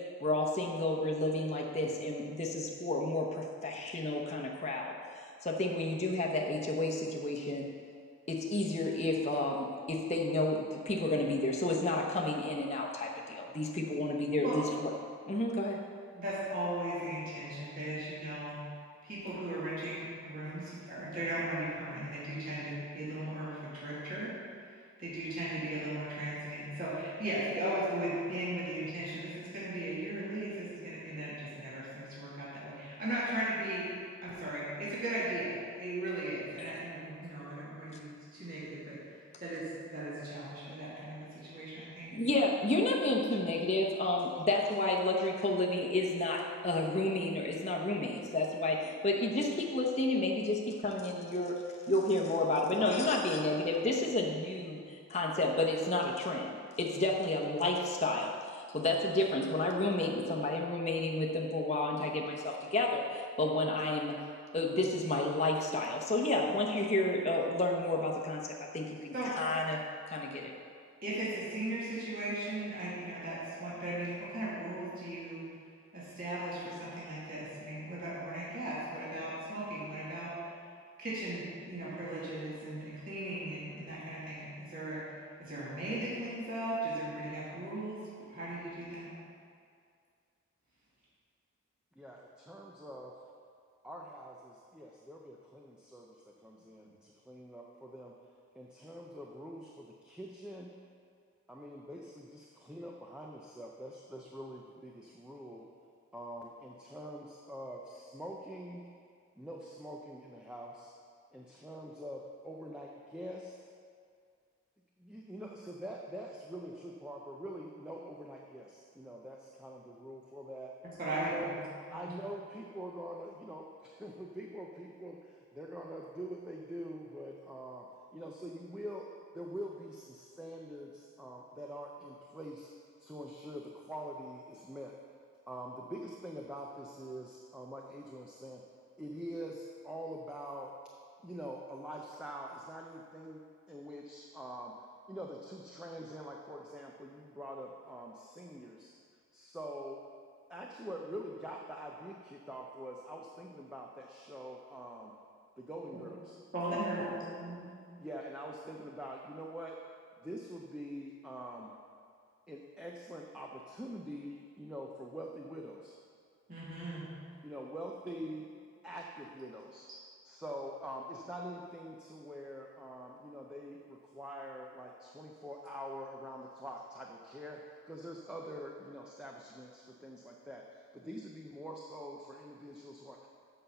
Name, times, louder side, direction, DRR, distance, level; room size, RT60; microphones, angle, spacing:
voice 1, 0.2-7.7 8.3-14.9 15.3-15.8 36.6-36.7 42.1-51.6 51.9-64.2 64.5-68.4 68.7-70.5, left 2 dB, 30° left, -1 dB, 0.9 m, -31 dB
voice 2, 16.1-18.6 19.0-24.3 25.0-33.9 34.2-39.0 39.4-42.1 69.1-69.3 71.0-75.5 75.9-80.3 81.0-85.0 85.4-88.0 88.3-89.1 121.0-121.6 121.9-122.1 155.9-156.1 156.5-157.7 166.5-167.1, right 1 dB, 40° right, -8 dB, 2.3 m, -37 dB
voice 3, 92.0-93.2 93.8-98.1 98.6-100.8 101.5-105.7 106.1-108.9 109.4-110.9 111.3-113.6 115.0-120.8 121.0-121.6 121.9-127.9 128.1-129.1 129.3-132.7 133.0-134.9 135.5-138.6 139.0-140.7 141.2-148.9 149.3-150.0 150.5-155.1 155.6-156.4 156.7-157.4 158.0-159.8 160.2-161.7 162.5-166.0 167.4-168.5 168.8-169.9 170.2-183.3, equal, 5° right, -2 dB, 0.5 m, -45 dB
8.0 x 5.7 x 6.8 m, 2.2 s
head